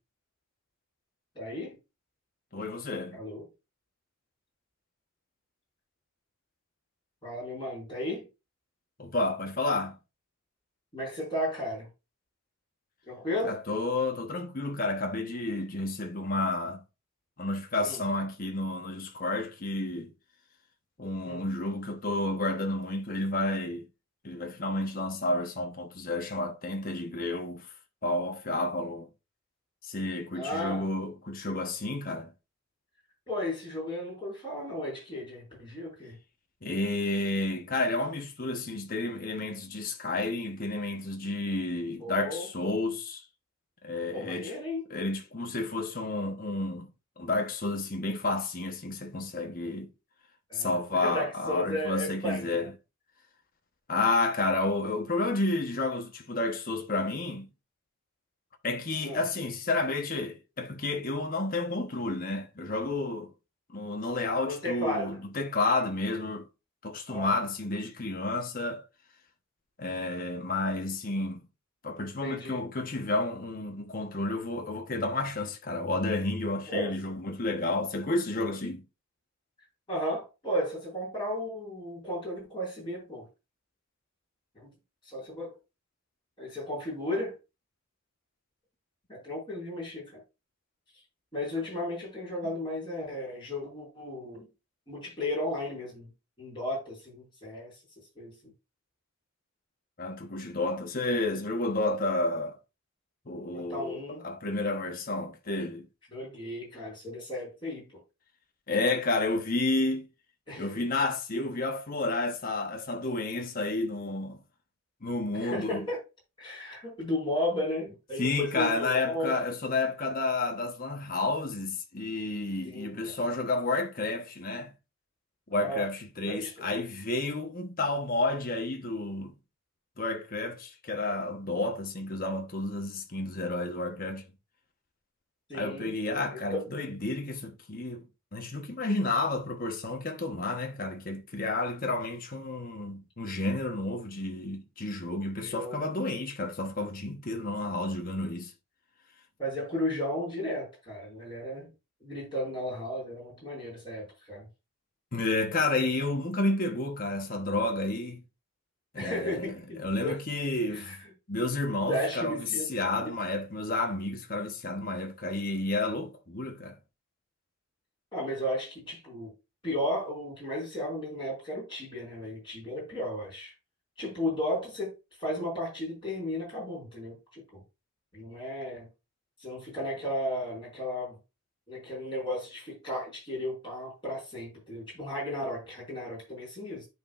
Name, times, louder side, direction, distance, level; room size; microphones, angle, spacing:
voice 1, 1.4-1.7 3.1-3.4 7.2-8.3 10.9-11.9 13.1-13.5 17.8-18.0 21.2-21.4 30.3-30.8 33.3-36.2 42.0-42.5 44.1-44.8 50.5-50.7 51.0-52.7 59.0-59.2 64.4-65.1 67.1-67.4 72.2-72.6 76.7-76.9 79.9-83.3 84.6-84.7 85.1-85.5 86.4-87.3 89.1-90.2 91.3-94.5 94.9-96.1 96.4-97.7 98.2-98.3 103.5-104.2 106.1-107.9 110.5-110.9 115.3-116.0 116.4-119.3 122.7-123.2 125.5-125.9 126.3-126.8 135.5-135.9 136.3-136.7 145.4-145.9 149.4-151.7 152.0-154.5 159.0-160.2 160.7-161.0 161.9-162.7 162.9-163.1 168.1-169.3 169.6-173.5 174.0-174.9 175.2-177.6 178.1-178.9 179.4-181.2 181.7-186.9, left 1 dB, 25° left, 5.2 m, -34 dB
voice 2, 2.5-3.2 9.0-10.0 13.4-16.8 17.4-20.1 21.0-23.9 24.2-27.7 28.0-29.1 29.8-32.3 36.6-43.2 43.8-44.5 44.9-46.9 47.2-49.9 50.5-52.7 53.9-57.5 58.6-63.3 63.7-66.5 66.8-68.8 69.8-71.4 71.8-78.8 100.0-102.6 103.3-104.0 104.2-105.9 108.7-110.1 110.6-114.4 115.0-115.8 118.2-124.7 125.5-129.3 130.0-134.2 135.5-138.0 138.3-148.5 155.1-158.2 158.9-161.0 161.3-166.8, left 2 dB, 45° left, 1.1 m, -31 dB
13.5 x 4.5 x 2.5 m
head